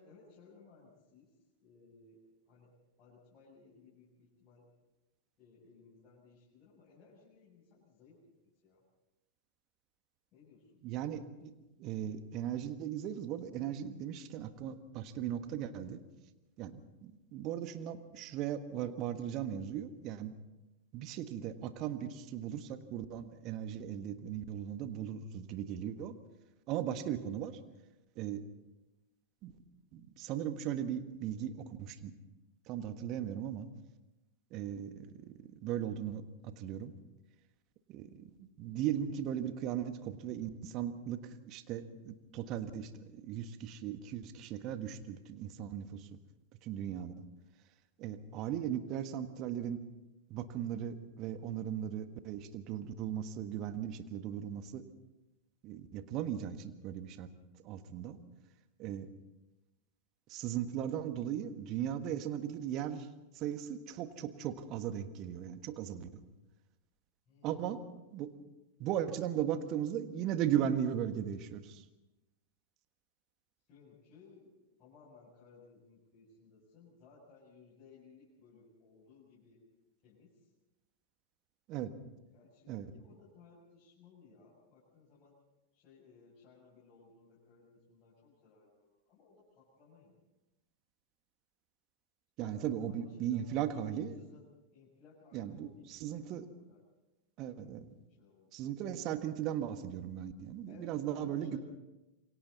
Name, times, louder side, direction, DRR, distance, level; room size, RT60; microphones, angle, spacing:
voice 1, 0.0-1.3 1.6-4.7 5.4-8.2 8.6-8.8 10.3-10.9 67.3-67.8 73.7-74.5 74.8-79.6 80.0-80.5 82.0-85.3 85.7-90.2 92.4-96.8 97.5-97.7 98.2-98.6 100.7-101.6, left 4 dB, 35° left, -7 dB, 7.2 m, -60 dB
voice 2, 10.8-11.5 11.8-16.0 16.6-20.3 20.9-26.1 26.7-27.5 28.2-28.4 29.4-29.5 29.9-32.1 32.7-33.7 34.5-36.9 37.9-41.2 41.5-46.1 46.6-47.1 48.0-49.8 50.3-54.8 55.6-57.3 57.6-58.2 58.8-59.1 60.3-63.1 63.3-66.1 67.4-67.8 68.1-68.3 68.8-71.8 81.7-81.9 82.7-82.9 92.4-94.2 95.3-96.5 97.4-97.8 98.5-101.6, right 10 dB, 40° right, 10 dB, 1.5 m, -37 dB
27.5 x 23.5 x 4.1 m, 1.0 s
figure-of-eight pair, 90°, 0 cm